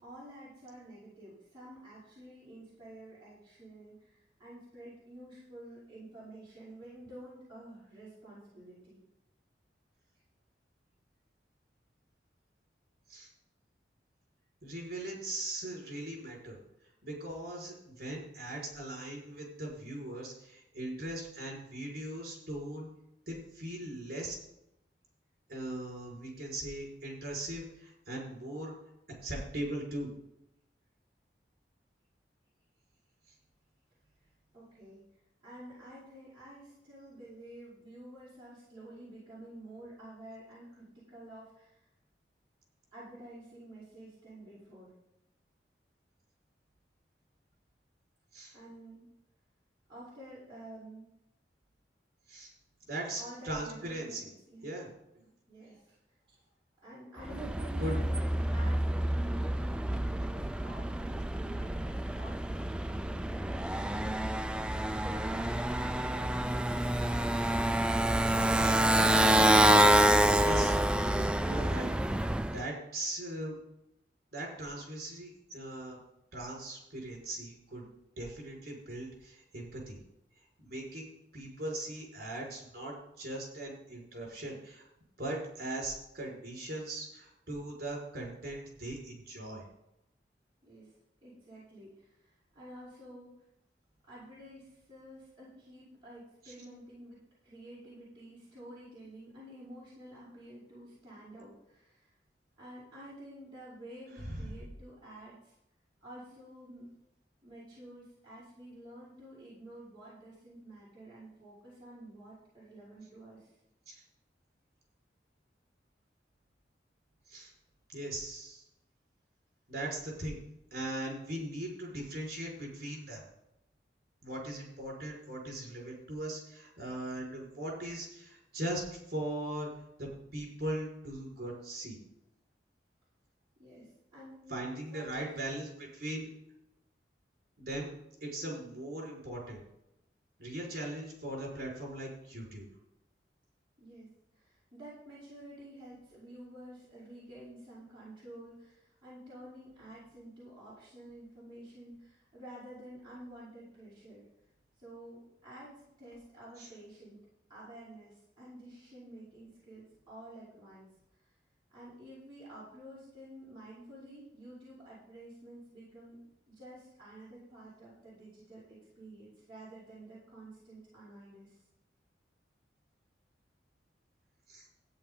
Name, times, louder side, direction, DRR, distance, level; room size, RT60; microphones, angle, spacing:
voice 1, 0.0-9.0 34.5-35.0 35.4-41.9 42.9-44.9 48.5-49.1 49.9-51.1 53.2-54.2 54.5-54.7 55.2-56.5 56.8-68.8 90.6-90.9 91.2-93.3 94.1-102.1 102.6-105.5 106.0-106.9 107.4-113.6 133.6-135.3 143.8-144.1 144.3-154.2 154.8-157.2 157.5-161.3 161.7-166.2 166.5-171.6, right 1 dB, 30° right, -11 dB, 5.6 m, -50 dB
voice 2, 14.6-16.6 17.0-22.9 23.3-24.4 25.5-28.7 29.2-30.1 48.3-48.5 52.3-52.5 52.9-54.3 54.6-54.9 57.8-58.0 70.3-70.8 71.4-71.9 72.2-73.6 74.3-76.0 76.3-77.9 78.2-80.0 80.6-81.0 81.3-84.9 85.2-89.6 104.2-104.5 113.9-114.0 117.3-117.5 117.9-118.6 119.7-120.4 120.7-123.2 124.2-129.7 130.0-132.0 134.5-136.3 137.6-139.6 140.4-142.7 156.6-156.7 174.5-174.6, right 1 dB, 60° right, -2 dB, 5.2 m, -39 dB
Motorcycle, 57.2-72.6, right 1 dB, 5° right, 0.3 m, -27 dB
14.0 x 9.5 x 3.9 m, 0.82 s
head